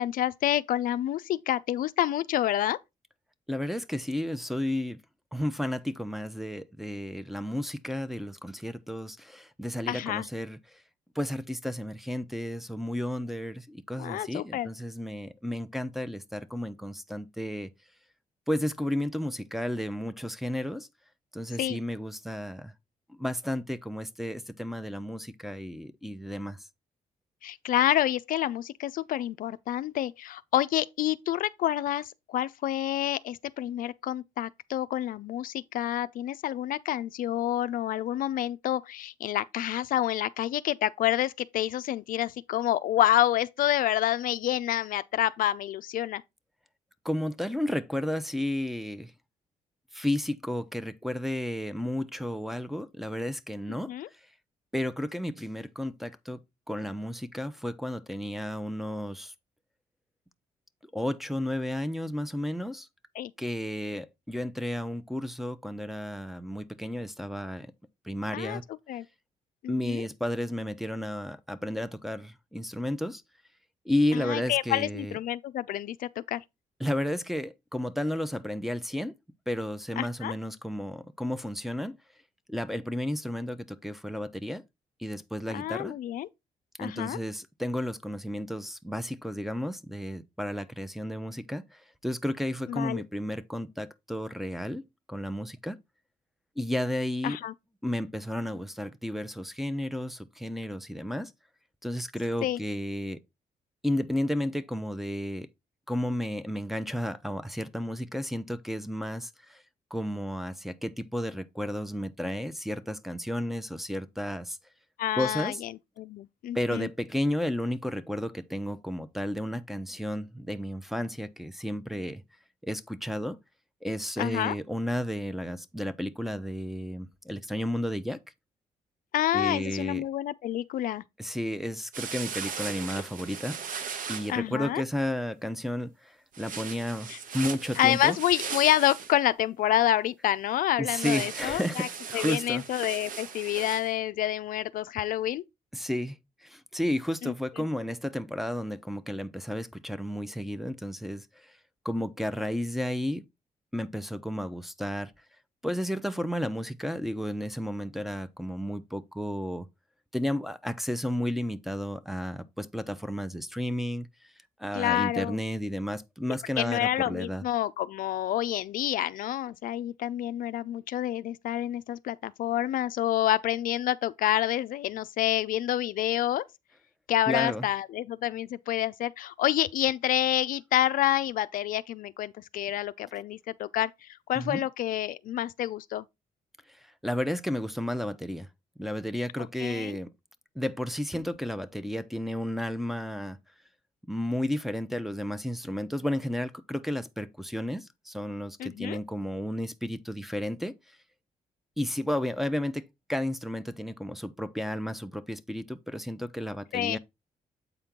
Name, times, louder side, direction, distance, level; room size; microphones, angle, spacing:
voice 1, 0.0-2.8 9.9-10.3 14.0-14.7 21.6-21.8 27.4-46.2 53.9-54.1 63.2-63.3 68.3-68.6 68.9-69.0 69.6-70.1 74.1-76.4 80.0-80.3 85.5-86.3 86.8-87.2 92.7-93.0 97.2-97.5 102.4-102.6 115.0-115.7 116.0-116.9 124.2-124.5 129.1-131.0 134.3-134.8 137.1-137.2 137.8-141.9 142.1-145.4 147.2-147.3 164.7-165.4 166.6-176.4 177.1-186.1 189.6-190.0 198.6-199.0 206.7-207.0, left 12 dB, 70° left, 0.4 m, -28 dB
voice 2, 3.5-5.0 5.3-10.6 11.1-17.7 18.5-20.9 21.3-22.7 23.1-26.6 47.0-49.1 49.9-53.9 54.7-56.4 56.7-59.3 60.9-62.9 63.4-67.7 68.0-68.6 69.7-73.2 73.8-75.2 76.8-79.2 79.5-82.0 82.5-84.6 85.0-86.0 86.8-94.8 95.1-95.8 96.6-97.4 97.8-101.3 101.8-103.2 103.8-105.5 105.9-109.6 109.9-114.6 115.2-115.6 116.5-122.2 122.6-123.4 123.8-128.2 129.3-130.0 131.2-133.6 134.1-138.2 140.8-142.6 145.7-151.5 151.8-153.2 153.7-155.1 155.6-159.7 160.1-164.1 164.6-167.4 177.3-177.7 184.3-184.6 186.7-188.5 188.8-190.1 190.6-193.4 194.1-200.7 201.8-207.0, left 1 dB, ahead, 0.7 m, -32 dB
sound 1, 131.9-134.3 136.3-139.1 140.9-143.9, right 6 dB, 65° right, 1.0 m, -37 dB
8.2 x 4.4 x 3.7 m
cardioid pair, 75°, 15 cm